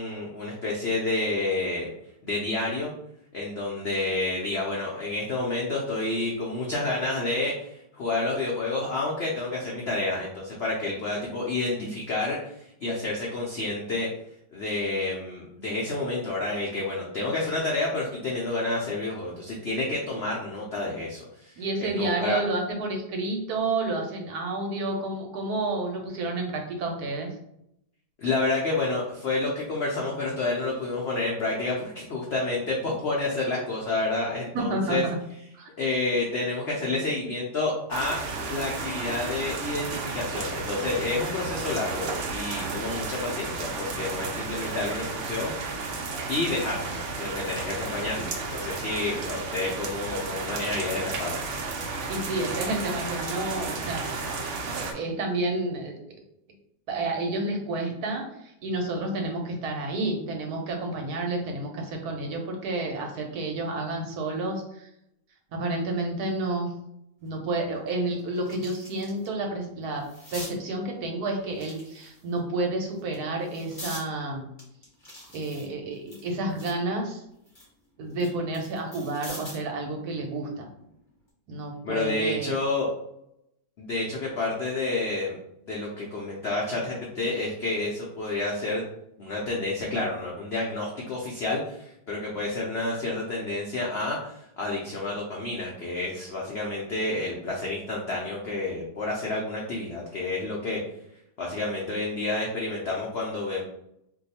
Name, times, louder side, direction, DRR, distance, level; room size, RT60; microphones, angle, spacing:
voice 1, 0.0-1.9 2.2-2.9 3.3-14.1 14.5-22.4 28.2-35.0 35.8-38.2 38.5-45.5 46.3-46.8 47.1-51.3 81.8-82.9 83.8-85.4 85.7-88.8 89.2-100.8 101.4-103.6, left 2 dB, 80° left, -3 dB, 0.5 m, -29 dB
voice 2, 21.6-27.3 34.5-35.2 35.5-35.7 52.1-54.1 54.8-55.9 56.9-64.9 65.5-66.7 67.2-70.0 70.3-74.5 75.3-77.2 78.0-80.7 81.5-82.5, right 2 dB, 70° right, 2 dB, 1.1 m, -30 dB
sound 1, 37.9-54.9, right 4 dB, 90° right, 0.6 m, -33 dB
sound 2, 67.3-67.4 67.8-69.3 69.6-70.6 71.5-72.4 73.0-74.1 74.6-76.8 77.2-79.7 81.1-81.3, left 1 dB, 20° left, 0.8 m, -44 dB
2.7 x 2.3 x 4.1 m, 0.77 s
omnidirectional pair, 1.9 m